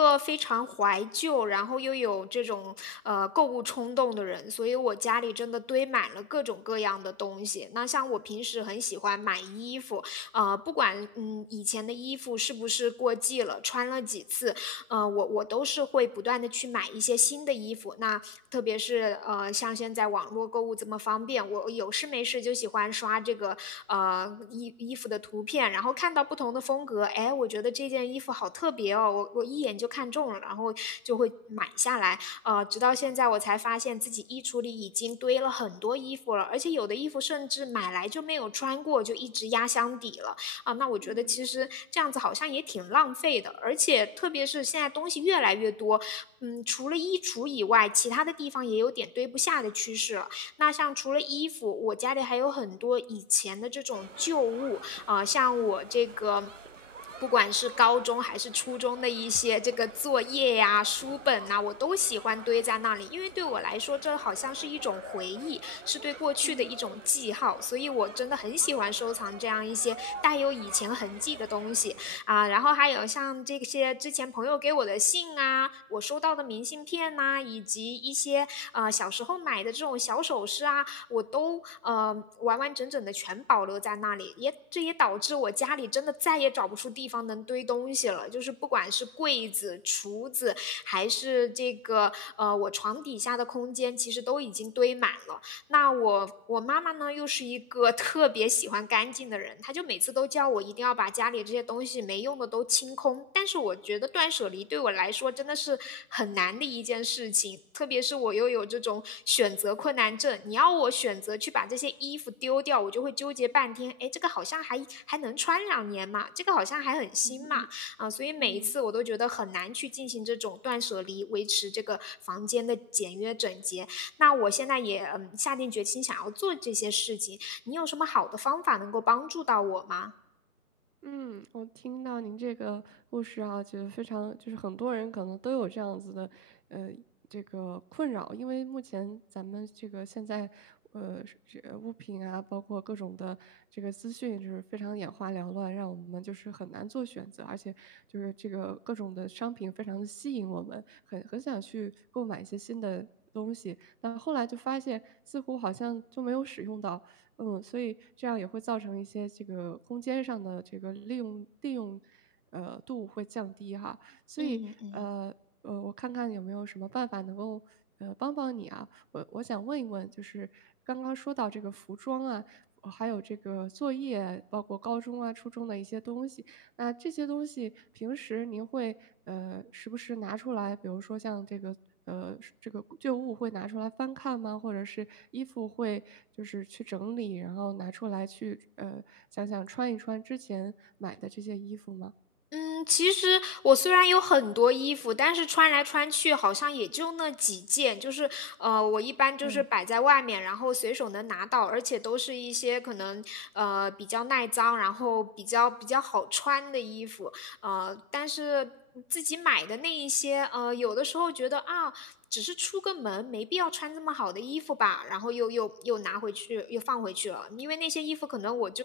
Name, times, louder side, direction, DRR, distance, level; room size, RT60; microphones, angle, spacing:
voice 1, 0.0-56.5 57.2-130.1 164.4-165.1 192.5-208.7 209.1-218.8, left 7 dB, 75° left, 17 dB, 0.8 m, -29 dB
voice 2, 41.0-41.4 66.4-66.7 117.2-117.7 118.4-118.7 131.0-137.0 137.3-153.1 153.3-162.0 162.5-165.3 165.6-167.6 168.0-181.8 182.1-190.7 191.0-192.1 199.4-199.6, right 8 dB, 85° right, 21 dB, 0.6 m, -37 dB
sound 1, 53.9-72.2, right 5 dB, 55° right, 0.8 m, -46 dB
20.5 x 8.6 x 7.6 m, 0.85 s
figure-of-eight pair, 155°, 46 cm